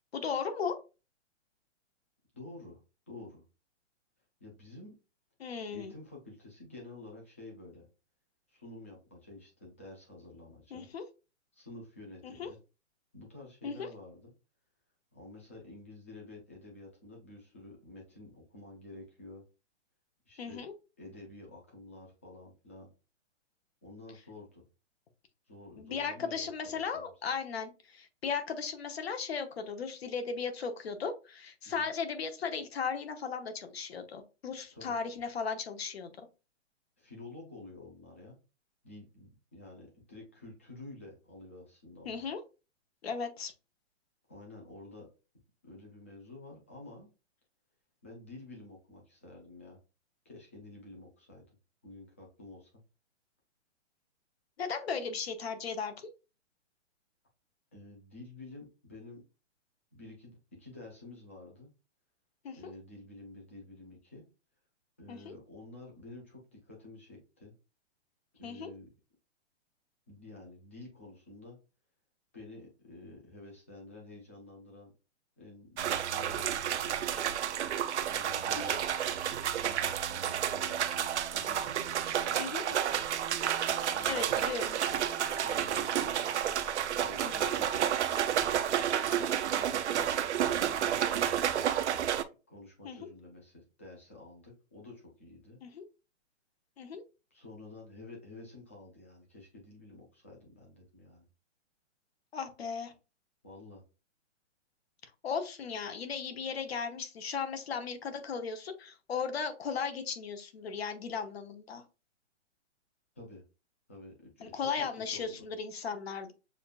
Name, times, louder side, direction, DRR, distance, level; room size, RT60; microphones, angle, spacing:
voice 1, 0.1-0.8 5.4-5.9 10.7-11.0 12.2-12.5 13.6-13.9 20.4-20.7 25.8-36.1 42.0-42.4 43.0-43.5 54.6-56.1 62.4-62.6 65.1-65.3 68.4-68.7 78.6-78.7 82.4-82.6 84.1-84.8 87.2-87.5 92.8-93.0 95.6-95.8 96.8-97.0 102.3-102.9 105.2-111.8 114.4-116.3, left 6 dB, 60° left, 7 dB, 0.9 m, -36 dB
voice 2, 2.3-2.8 3.1-3.4 4.4-4.9 5.7-7.9 8.5-10.9 11.5-12.6 13.1-14.3 15.1-19.4 20.3-20.6 21.0-22.9 23.8-24.6 25.5-27.1 31.6-31.9 34.7-35.0 37.0-38.4 38.8-42.2 44.3-45.1 45.6-47.1 48.0-49.8 50.2-51.4 51.8-52.7 57.7-59.2 59.9-61.7 62.6-64.2 65.0-67.5 68.4-68.9 70.1-71.6 72.3-74.9 75.4-77.0 78.0-79.2 79.4-81.0 81.3-83.1 83.9-84.7 85.4-86.2 87.0-87.8 89.0-91.8 92.5-95.6 97.3-101.2 103.4-103.8 113.2-113.4 113.9-115.5, left 2 dB, 10° left, -2 dB, 0.5 m, -50 dB
sound 1, 75.8-92.2, right 9 dB, 70° right, 0.6 m, -31 dB
6.7 x 2.5 x 2.4 m, 0.30 s
hypercardioid pair, 175°, 35 cm